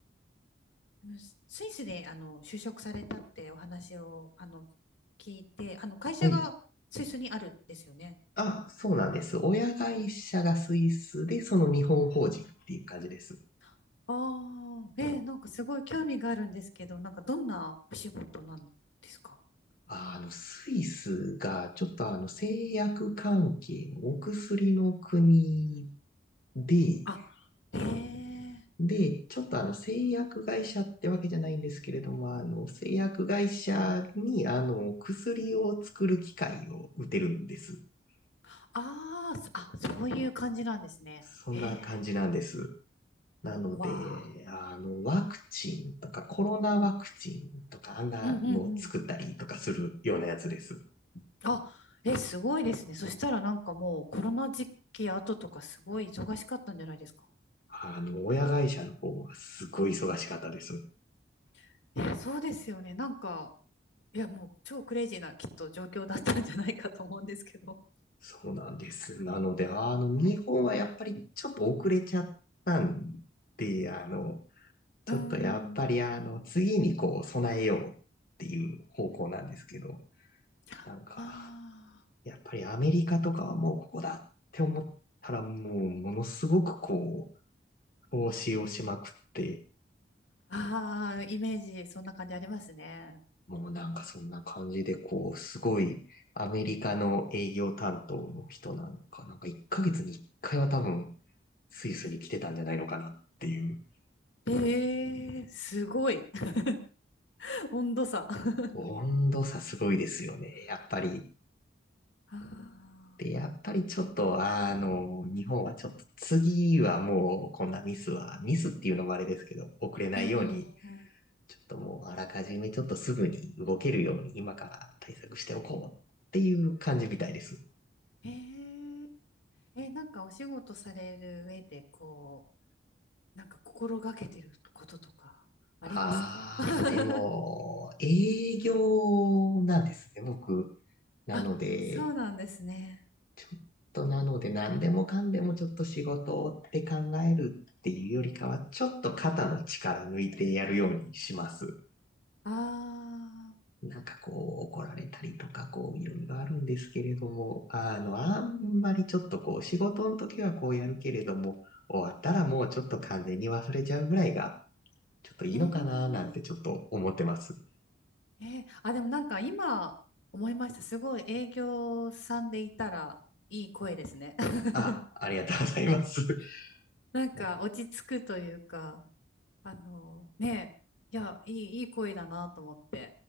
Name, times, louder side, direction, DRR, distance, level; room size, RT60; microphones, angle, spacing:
voice 1, 1.0-4.6 5.2-6.5 6.9-8.1 13.6-13.7 14.1-18.7 19.0-19.4 27.1-27.2 27.7-28.6 38.4-41.2 41.5-42.0 43.7-44.3 48.2-48.9 51.4-54.7 54.9-57.1 61.6-61.7 62.0-63.5 64.1-67.7 75.1-75.8 80.7-80.9 81.2-82.0 88.6-88.8 90.5-93.2 102.0-102.2 104.5-106.8 107.4-108.8 112.3-113.2 114.7-115.0 120.1-121.1 128.2-129.1 129.8-132.4 133.4-133.5 133.7-135.4 135.8-136.1 136.6-137.2 141.3-141.5 141.9-143.0 152.4-153.6 158.3-158.5 165.5-166.3 168.4-169.9 170.3-173.2 173.5-175.0 177.1-179.1 179.6-180.7 181.1-183.1, left 1 dB, 85° left, 5 dB, 2.2 m, -36 dB
voice 2, 8.4-13.4 19.9-25.9 26.5-27.1 28.8-37.8 41.3-42.7 43.4-48.7 48.9-50.8 57.7-60.8 68.2-72.3 72.7-73.2 73.6-74.4 75.1-77.9 78.4-80.0 80.8-81.5 82.3-84.2 84.5-84.9 85.2-87.2 88.1-89.6 93.5-101.1 101.7-103.1 103.4-103.8 108.7-111.3 113.2-120.7 121.7-125.9 126.3-127.6 135.8-140.7 141.3-142.0 143.4-143.5 143.9-147.5 147.8-151.7 153.8-164.6 165.2-167.6 174.7-176.8, left 1 dB, 50° left, 5 dB, 1.2 m, -31 dB
28.5 x 13.5 x 2.4 m, 0.36 s
head